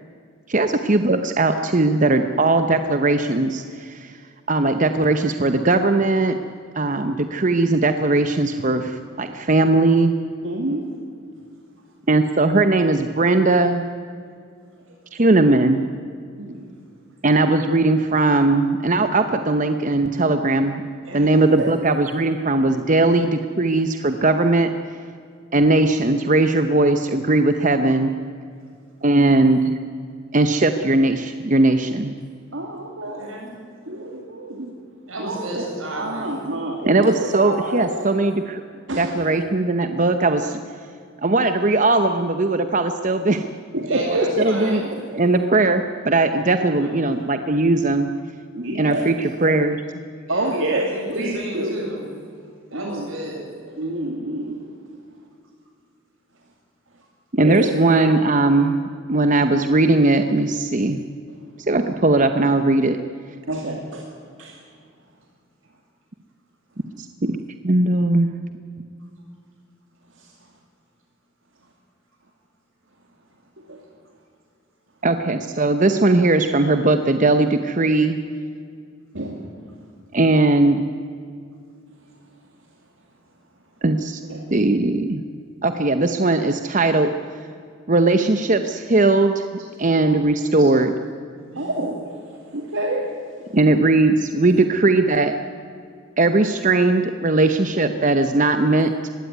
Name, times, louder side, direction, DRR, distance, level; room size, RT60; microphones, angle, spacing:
voice 1, 0.5-4.1 4.5-6.4 6.7-10.2 12.1-13.8 15.1-15.9 17.2-20.8 21.1-24.7 25.5-28.1 29.0-29.8 30.3-32.2 36.9-38.6 39.0-40.6 41.2-43.5 44.1-44.8 45.1-48.1 48.7-49.8 57.4-61.0 61.7-63.0 67.0-67.4 67.6-68.3 75.0-78.2 80.1-80.8 83.8-84.2 84.5-85.2 85.6-87.1 87.9-89.4 89.8-90.9 93.5-95.4 96.2-99.1, right 2 dB, 40° right, 8 dB, 0.9 m, -19 dB
voice 2, 10.4-10.8 16.4-16.6 21.6-21.7 29.1-29.2 32.5-33.3 33.9-34.7 35.2-35.7 36.0-37.9 38.9-39.1 43.7-44.7 48.5-49.1 50.3-51.7 52.7-53.0 53.7-54.6 57.3-57.8 63.5-64.1 64.4-64.6 73.7-73.8 79.1-79.4 84.2-84.5 91.6-92.0 92.5-93.1, right 1 dB, 65° right, 0 dB, 2.4 m, -27 dB
voice 3, 21.0-21.4 33.0-33.5 35.1-36.3 43.8-44.9 46.8-47.2 50.3-52.1 52.7-53.5 91.4-91.9, right 1 dB, 85° right, -1 dB, 7.8 m, -34 dB
21.0 x 16.0 x 9.5 m, 2.3 s
head